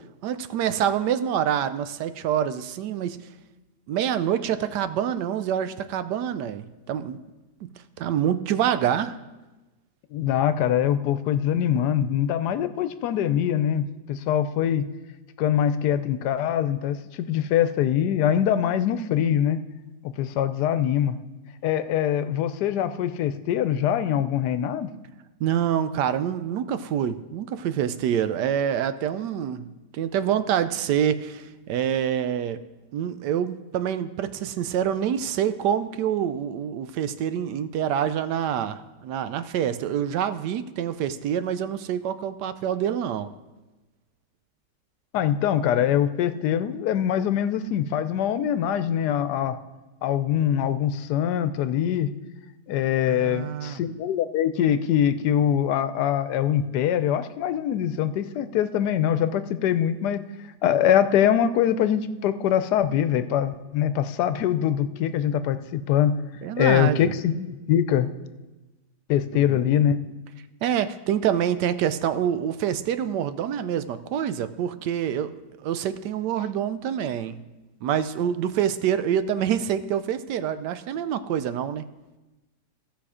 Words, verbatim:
Antes começava o mesmo horário, umas sete horas assim, mas meia-noite já tá acabando, onze horas já tá acabando, aí. Tá, tá muito devagar. Dá, cara, é, o povo foi desanimando, ainda mais depois de pandemia, né? O pessoal foi ficando mais quieto em casa, então esse tipo de festa aí, ainda mais no frio, né? O pessoal desanima. É, é, você já foi festeiro já em algum reinado? Não, cara, nu- nunca fui, nunca fui festeiro. É até um, tenho até vontade de ser. É, hum, eu também, pra ser sincero, eu nem sei como que o, o- o festeiro in- interage lá na, na, na festa. Eu já vi que tem o festeiro, mas eu não sei qual que é o papel dele, não. Ah, então, cara, é o festeiro é mais ou menos assim, faz uma homenagem, né, a, a- a algum, algum santo ali, é, Ah, simula meio que, que, que o, a, a- é o império, eu acho que mais ou menos isso, eu não tenho certeza também não, já participei muito, mas ah, é até uma coisa para a gente procurar saber, velho, para, né, para saber o do, do que que a gente está participando, é, o que que verdade. significa festeiro ali, né? É, tem também, tem a questão, o, o festeiro e o mordomo é a mesma coisa, porque eu, eu sei que tem o mordomo também, mas o do festeiro, eu também sei que tem o festeiro, eu acho que não é a mesma coisa não, né?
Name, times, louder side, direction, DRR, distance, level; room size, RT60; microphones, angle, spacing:
voice 1, 0.2-3.2 3.9-7.2 7.6-7.7 8.0-9.2 25.4-29.7 29.9-32.6 32.9-43.3 53.1-53.8 66.4-67.1 69.5-69.6 70.6-77.4 77.8-81.8, right 9 dB, 85° right, 12 dB, 1.2 m, -26 dB
voice 2, 10.1-14.9 15.4-19.6 20.0-21.2 21.6-24.9 45.1-49.6 50.0-52.1 52.7-60.2 60.6-66.2 66.6-68.1 69.1-70.1, left 10 dB, 80° left, 12 dB, 1.1 m, -23 dB
15.5 x 5.9 x 4.9 m, 1.1 s
omnidirectional pair, 1.8 m